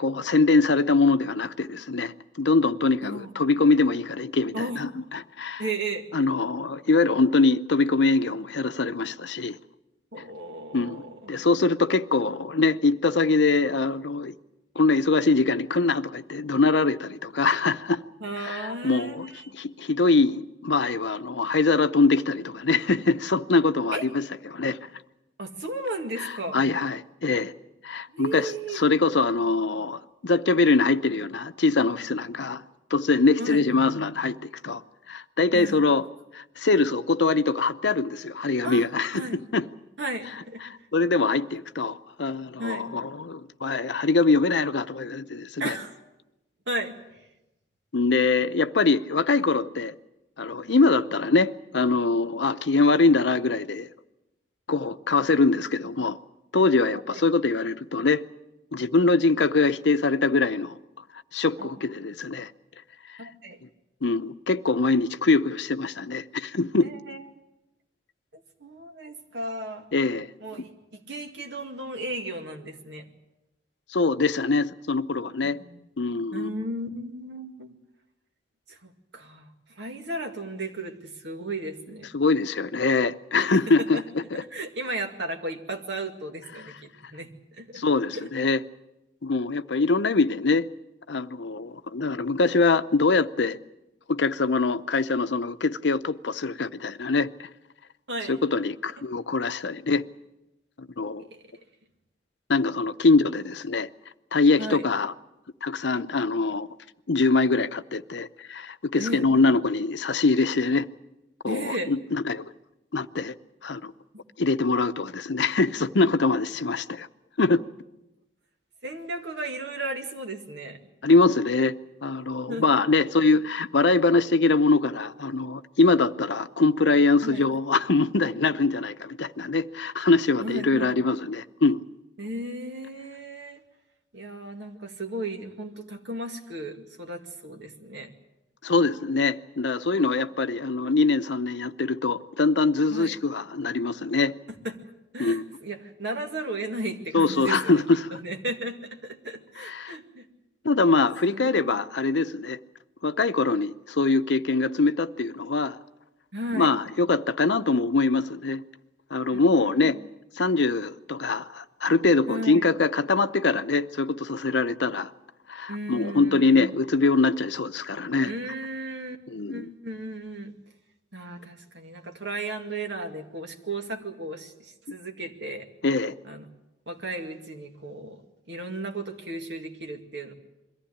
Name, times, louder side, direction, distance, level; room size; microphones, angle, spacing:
voice 1, 0.0-5.6 6.1-9.6 10.7-11.0 11.3-14.3 14.8-18.0 18.5-24.2 24.5-24.9 26.2-27.5 27.8-32.6 32.9-34.4 34.6-34.8 35.1-36.0 36.3-39.2 39.5-39.6 40.9-45.7 47.9-49.9 50.4-53.9 54.7-56.2 56.5-58.3 58.7-60.8 61.3-62.5 63.1-63.2 64.0-66.9 69.9-70.3 73.9-75.6 76.0-76.5 82.1-84.4 87.7-88.6 89.2-90.7 91.1-93.6 94.1-97.5 98.3-100.0 100.8-101.3 102.5-103.9 104.3-105.1 105.6-106.7 107.1-110.9 111.4-112.4 112.9-113.3 113.6-113.9 114.4-117.1 117.4-117.6 121.0-121.7 122.0-131.8 138.6-144.3 145.2-145.4 147.1-148.1 149.7-150.0 150.6-152.6 153.0-155.8 156.5-158.6 159.1-160.0 160.4-165.1 165.5-168.3 169.3-169.7 175.8-176.1, left 3 dB, 80° left, 0.7 m, -23 dB
voice 2, 5.6-6.0 10.1-11.3 18.2-19.5 23.9-24.0 25.4-26.6 28.1-28.8 33.4-33.6 35.5-35.8 38.6-38.9 39.1-39.4 40.0-40.6 42.6-42.9 45.6-45.9 46.7-47.3 57.1-57.2 61.6-61.7 63.2-63.6 66.8-67.3 68.3-69.9 70.4-73.1 75.4-75.9 76.3-77.7 78.7-82.1 83.5-84.0 84.5-87.8 88.1-88.3 98.1-98.4 101.3-101.5 104.6-104.8 109.0-109.2 111.5-111.9 118.8-120.8 122.5-122.7 127.2-127.5 130.4-130.9 132.2-133.6 134.1-138.1 142.9-143.2 144.6-144.7 145.1-147.8 148.1-150.3 151.2-151.8 156.3-156.7 159.3-159.9 162.3-162.7 165.7-166.8 168.2-169.2 169.5-170.5 171.1-175.7 176.2-176.4 176.9-178.2 178.5-180.3, right 1 dB, 75° right, 2.2 m, -35 dB
22.5 x 14.5 x 9.9 m
head